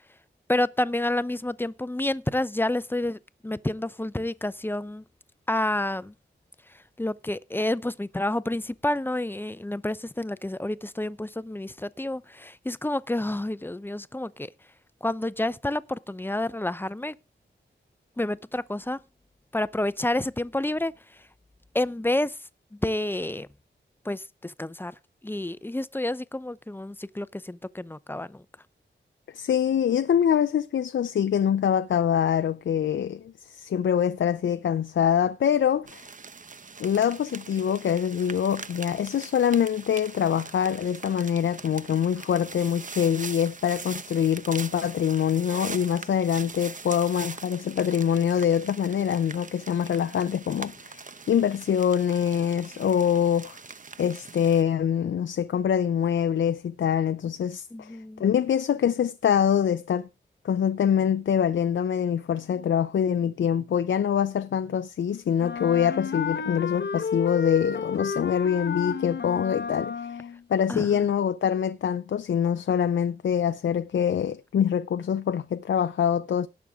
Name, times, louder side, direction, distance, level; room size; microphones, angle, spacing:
voice 1, 0.5-5.0 5.5-6.1 7.0-14.5 15.0-17.2 18.2-19.0 19.5-21.2 21.7-22.4 22.7-23.5 24.0-25.0 25.2-28.4 57.7-58.2 70.7-71.1, left 1 dB, 10° left, 0.6 m, -29 dB
voice 2, 29.3-36.0 36.8-53.6 54.0-60.1 60.4-76.5, left 8 dB, 80° left, 0.6 m, -24 dB
sound 1, 35.9-54.6, right 5 dB, 40° right, 0.8 m, -42 dB
Wind instrument woodwind instrument, 65.4-70.4, left 5 dB, 65° left, 1.3 m, -31 dB
18.0 x 6.4 x 3.6 m
wide cardioid pair, 85°, 19 cm